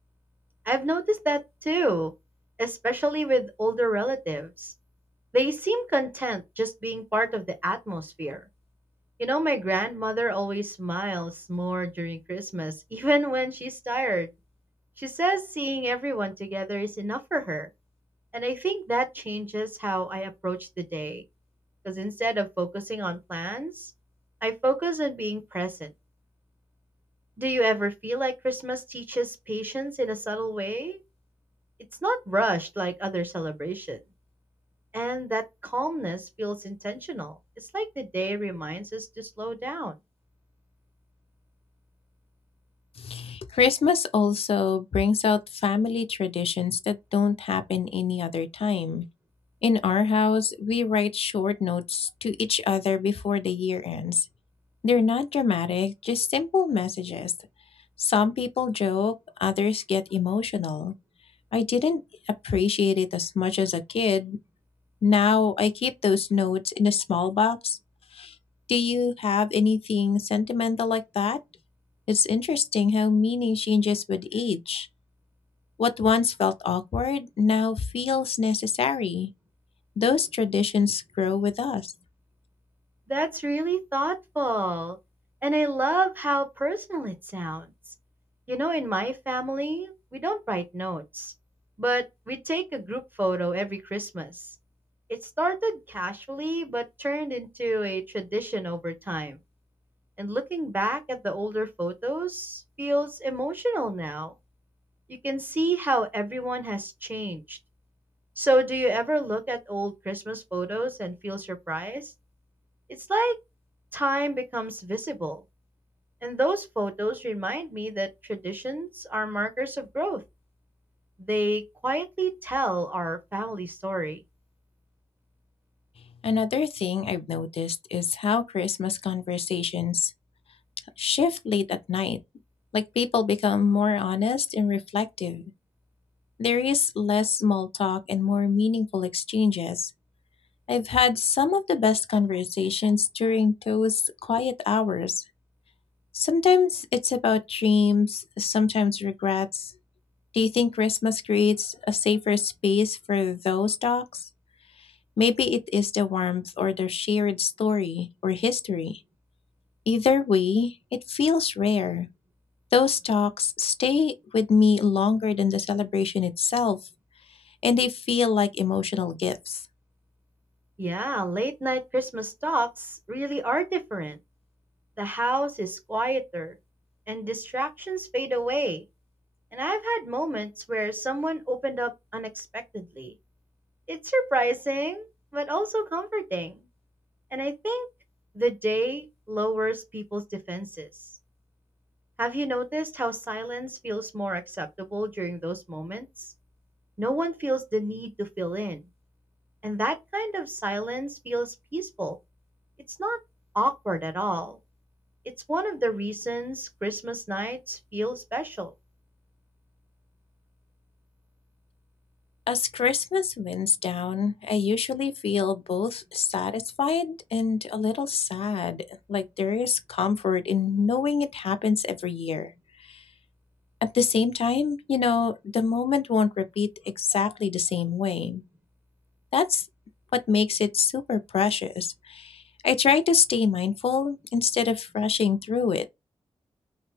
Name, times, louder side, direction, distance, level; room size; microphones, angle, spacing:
voice 1, 0.6-2.1 2.6-4.7 5.3-8.4 9.2-14.3 15.0-17.7 18.3-21.2 21.8-23.9 24.4-25.9 27.4-31.0 32.0-34.0 34.9-39.9 83.1-85.0 85.4-87.7 88.5-91.3 91.8-94.5 95.1-99.4 100.2-104.3 105.2-107.6 108.4-112.1 112.9-113.3 113.9-115.4 116.2-120.2 121.2-124.2 170.8-174.2 175.0-176.6 177.1-178.8 179.5-183.1 183.9-185.1 185.3-186.6 187.3-187.9 188.3-190.9 192.2-196.3 197.0-198.8 199.6-202.2 203.0-203.2 203.5-204.6 205.5-208.7, right 1 dB, 20° right, 0.9 m, -29 dB
voice 2, 43.0-49.0 49.6-54.2 54.8-57.3 58.0-59.1 59.4-60.9 61.5-62.0 62.3-64.4 65.0-67.8 68.1-68.3 68.7-71.4 72.1-74.9 75.8-79.3 80.0-81.9 126.2-130.1 131.0-132.2 132.7-135.4 136.4-139.9 140.7-145.2 146.1-149.7 150.3-154.3 155.2-159.0 159.9-160.8 161.1-162.1 162.7-166.8 167.6-169.6 212.5-222.5 222.9-223.0 223.8-226.7 227.0-228.4 229.3-229.7 230.1-235.8, left 6 dB, 65° left, 0.5 m, -25 dB
3.0 x 2.6 x 3.3 m
cardioid pair, 85°, 11 cm